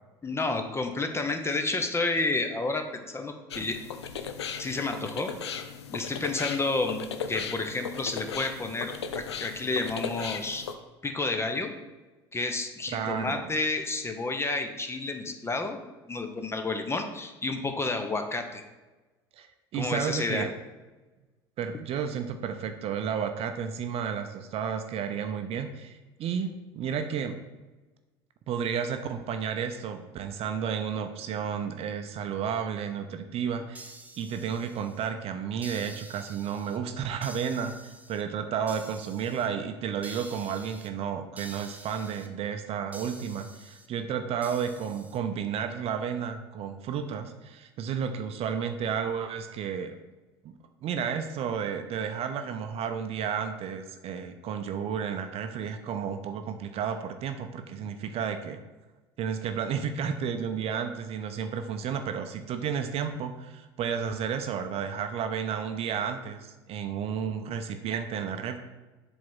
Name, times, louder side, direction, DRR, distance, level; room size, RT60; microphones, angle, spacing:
voice 1, 0.2-3.8 4.6-5.3 5.9-10.6 11.0-11.7 12.3-15.8 16.1-18.6 19.7-20.5, left 3 dB, 20° left, 6 dB, 1.0 m, -30 dB
sound 1, 3.5-10.7, left 6 dB, 85° left, 0.5 m, -37 dB
voice 2, 12.9-13.6 19.4-20.5 21.6-27.4 28.5-50.0 50.4-50.5 50.8-58.6 59.2-68.6, right 7 dB, 45° right, 7 dB, 0.7 m, -32 dB
sound 2, 33.7-35.1 35.6-36.8 37.2-38.2 38.7-39.5 40.0-40.9 41.4-42.3 42.9-43.9 44.4-45.2, right 2 dB, 10° right, 0.9 m, -47 dB
7.6 x 3.5 x 5.5 m, 1.2 s
hypercardioid pair, 70°, 14 cm